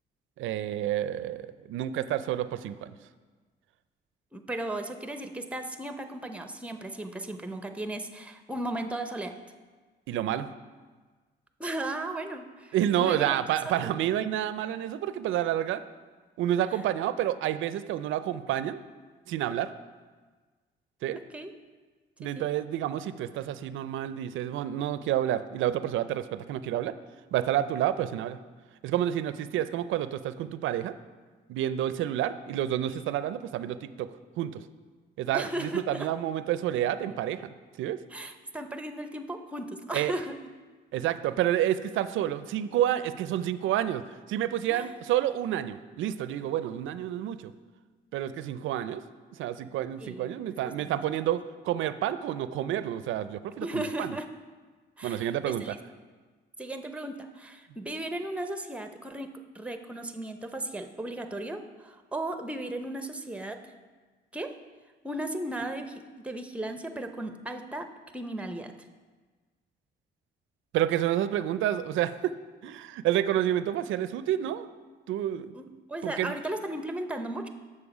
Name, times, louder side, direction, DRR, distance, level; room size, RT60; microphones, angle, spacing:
voice 1, 0.4-2.9 10.1-10.5 12.7-15.8 16.4-18.8 19.3-19.7 21.0-21.2 22.2-26.9 27.3-28.4 28.8-31.0 31.5-34.1 34.4-34.6 35.2-37.4 37.8-38.0 39.9-40.1 40.9-44.0 44.3-47.5 48.1-49.0 49.3-54.1 55.0-55.7 70.7-72.3 72.6-74.7 75.1-75.5 76.0-76.3, right 11 dB, 80° right, 13 dB, 0.4 m, -29 dB
voice 2, 4.3-9.3 11.6-13.3 13.8-13.9 21.3-21.5 22.2-22.5 35.3-36.1 38.1-40.4 44.7-44.9 50.0-50.3 50.6-50.9 53.6-54.3 55.0-55.8 56.6-63.6 64.3-64.5 65.0-67.9 68.1-68.7 75.5-77.5, right 1 dB, 5° right, 7 dB, 0.6 m, -36 dB
7.0 x 6.5 x 4.9 m, 1.4 s
cardioid pair, 90°, 20 cm